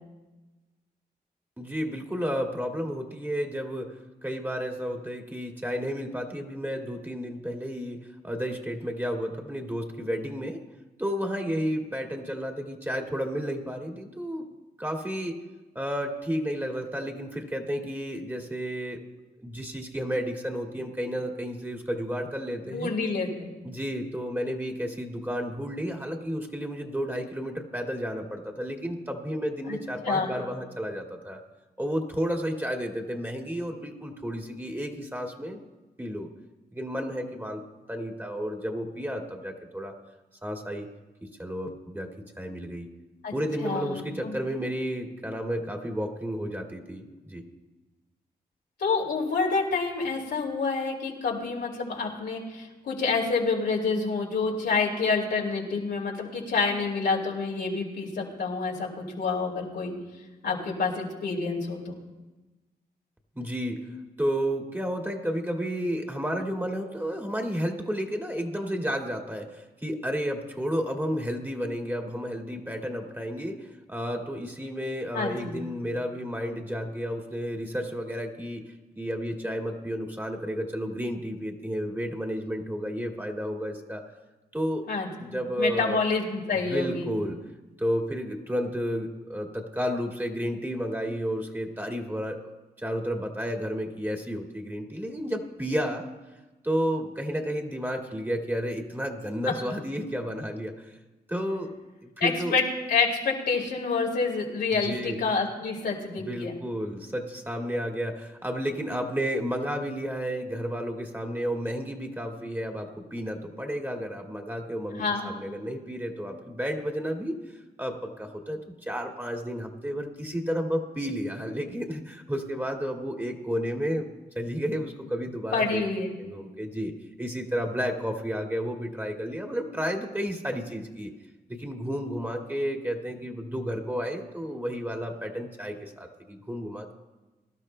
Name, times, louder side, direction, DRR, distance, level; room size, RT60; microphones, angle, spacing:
voice 1, 1.6-3.9 4.2-8.0 8.2-10.6 11.0-14.5 14.8-15.4 15.8-19.0 19.4-23.0 23.6-31.4 31.8-35.6 36.0-36.3 36.7-37.6 37.9-39.9 40.4-40.9 41.2-42.1 42.4-42.9 43.3-47.4 63.4-63.8 64.2-78.6 79.0-84.0 84.5-84.9 85.2-86.0 86.7-87.4 87.8-92.5 92.8-96.1 96.6-101.0 101.3-101.7 102.0-102.6 104.7-105.2 106.2-117.4 117.8-124.1 124.4-125.8 126.2-126.9 127.2-131.1 131.5-136.9, equal, 10° right, 1 dB, 2.1 m, -32 dB
voice 2, 22.7-23.5 29.7-29.8 30.0-30.3 43.2-43.3 43.6-44.3 48.8-59.9 60.4-62.0 75.1-75.6 84.9-87.1 102.2-102.6 102.9-106.5 115.0-115.3 125.5-126.1, left 4 dB, 85° left, -2 dB, 2.4 m, -28 dB
23.0 x 12.0 x 2.2 m, 1.2 s
cardioid pair, 50°, 17 cm